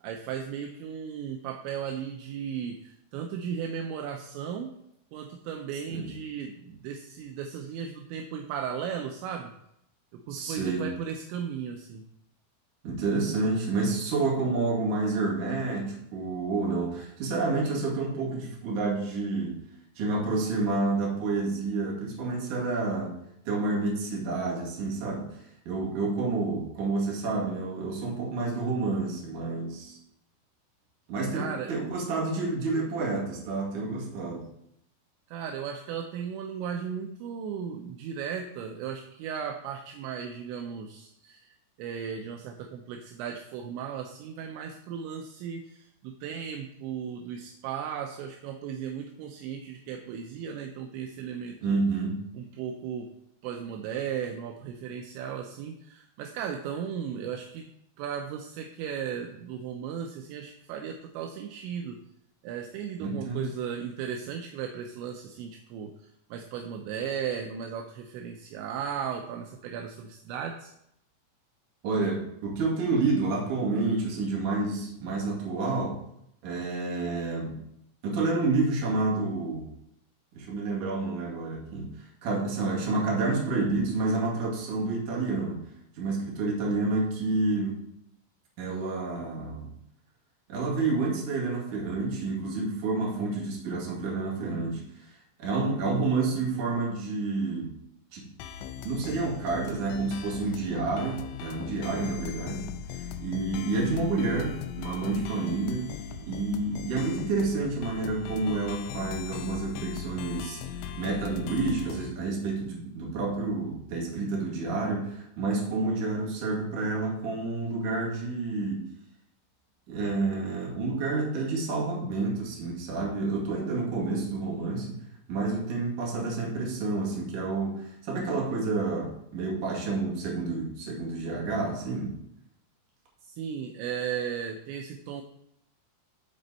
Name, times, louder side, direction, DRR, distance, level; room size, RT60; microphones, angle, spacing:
voice 1, 0.0-4.7 5.1-9.5 10.1-12.1 31.3-31.8 35.3-51.8 52.4-53.1 53.4-57.7 58.0-62.0 62.4-70.7 133.3-135.2, right 7 dB, 85° right, 4 dB, 2.7 m, -36 dB
voice 2, 10.3-10.9 12.8-19.6 20.0-23.1 23.5-25.3 25.7-30.0 31.1-34.5 51.6-52.2 63.0-63.5 71.8-76.0 76.4-77.6 78.0-79.7 80.3-81.9 82.2-85.6 86.0-87.9 88.6-89.8 90.5-94.8 95.4-97.8 98.1-98.3 98.8-106.0 106.2-110.6 111.0-118.9 119.9-125.0 125.3-132.2, right 3 dB, 50° right, -3 dB, 2.9 m, -29 dB
sound 1, 98.4-112.1, left 7 dB, 80° left, 2.7 m, -39 dB
12.5 x 4.3 x 4.0 m, 0.76 s
omnidirectional pair, 5.6 m